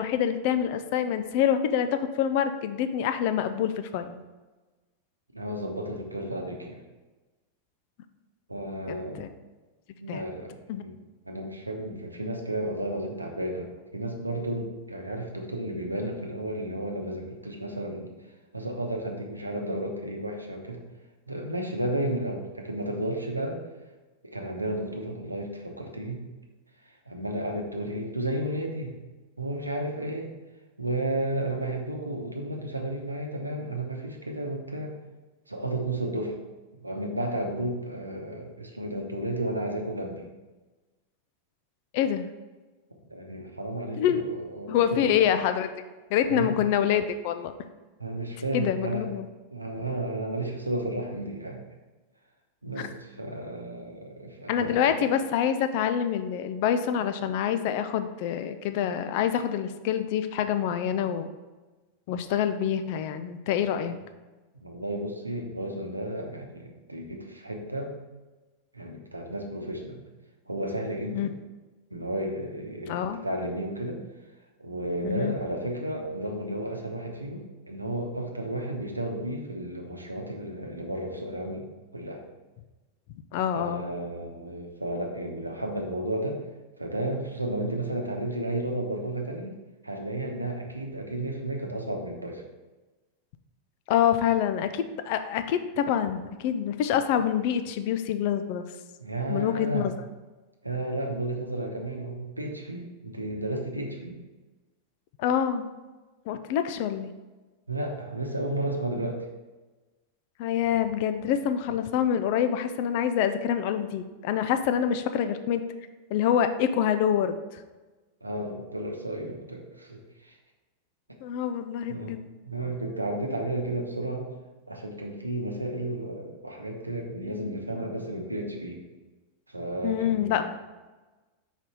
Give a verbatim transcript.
الوحيدة اللي بتعمل assignments، هي الوحيدة اللي هتاخد full mark، ادتني أحلى مقبول في الفاينل. اه ظبطت الكارت عليك. ف كانت تعبت. لا، انا مش فاهم، في في ناس كده والله العظيم تعبانه، في ناس برضو يعني عارف الدكتور اللي بيبالغ في الاول، اللي هو لو ما ذاكرتش مثلا هسقطك، هديك مش عارف درجات ايه وحشه وكده. ده ماشي، ده باين من الاول، لكن ما تفضلش بقى. كان عندنا دكتوره والله انت فكرتيني، عماله قعدت تقول ايه انتوا زي ولادي ومش عارف ايه، وانا بحبكم وطول ما انتوا شغالين معايا تمام، انا ما فيش كده وبتاع. سقطت نص الدفعه، وقامت بعت على الجروب آه اسمه ايه ده، انتوا ولادي وانا عايزاكم جنبي. ايه ده؟ يعني حرام عليكي، هو هو هو في ايه في يا حضرتك؟ يا ريتنا ما كنا ولادك والله. انا مش ايه ده فاهم مجنون. انا انا أنا ماليش في صلة الرحم دي يعني. بس ف انا دلوقتي ف بس عايزه اتعلم ال- البايثون، علشان عايزه اخد آه، كده، عايزه اخد السكيل دي في حاجه معينه و... واشتغل بيها يعني. انت ايه رايك؟ والله بصي البايثون ده يعني انت جيت في حتة يعني بتاعت ناس بروفيشنال. هو سهل جدا مم. ان هو يت- ي- اه. تتعلميه وكده. مهم. وده على فكرة رغم ان هو اسهل واحد فيهم، ان هو اكتر واحد بيشتغلوا بيه في المشروعات اللي بره في سوق العمل كلها. اه. ف... اه. فلا يعني لو حابة الموضوع ده، فده خصوصا لو انت مثلا اتعلمتي اي لغة برمجة تانية، هتلاقيها انها اكيد اكيد مية في المية كانت اصعب من بايثون. اه فعلا اكيد، أ- اكيد طبعا، اكيد مفيش اصعب من بي اتش بي وسي بلس بلس من وجهه نظر. يا لا لا، من وجهة نظرها كمان بي اتش بي، انت درست بي اتش بي؟ اه، ما قلتلكش ولا ايه؟ لا لسه اول مرة اسمع دلوقتي. هيا بجد لسه مخلصاها من قريب، وحاسه ان انا عايزه اذاكرها من اول جديد. انا حاسه ان انا مش فاكره غير كلمه اللي هو ايكو هالو وورد. اه دولار ساين وبتاع. اه والله بجد. انا كنت عديت عليها كده بسرعة عشان كان في مسائل و- وحاجات كده لازم نفهمها بس بالبي اتش بي. ف امم لا،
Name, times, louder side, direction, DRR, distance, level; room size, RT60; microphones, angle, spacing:
voice 1, 0.0-4.2 8.9-9.3 10.1-10.2 10.7-10.8 41.9-42.3 44.0-44.3 44.7-45.7 46.1-47.5 48.5-49.3 54.5-61.3 62.1-63.9 71.1-71.3 72.9-73.2 75.0-75.3 83.3-83.9 93.9-98.6 99.3-99.9 105.2-105.7 106.3-107.1 110.4-115.6 116.1-117.3 121.2-122.2 129.8-130.4, left 9 dB, 50° left, 9 dB, 0.4 m, -26 dB
voice 2, 5.3-6.8 8.5-9.3 10.0-11.0 11.3-13.7 13.9-18.1 18.5-20.8 21.3-23.6 24.3-26.2 27.1-29.0 29.4-30.3 30.8-34.9 35.5-36.4 36.7-40.3 43.1-45.2 46.3-46.6 48.0-49.1 49.5-51.6 52.6-55.1 63.9-64.0 64.6-68.0 68.7-70.0 70.5-71.3 71.9-74.0 74.6-81.6 81.9-82.2 83.5-86.4 86.8-89.5 89.8-92.4 99.0-99.9 100.6-104.2 107.7-109.2 118.2-120.4 121.9-122.2 122.4-124.3 124.7-128.8 129.5-130.4, right 1 dB, 85° right, 2 dB, 0.8 m, -33 dB
5.4 x 4.1 x 4.6 m, 1.2 s
figure-of-eight pair, 90°, 0 cm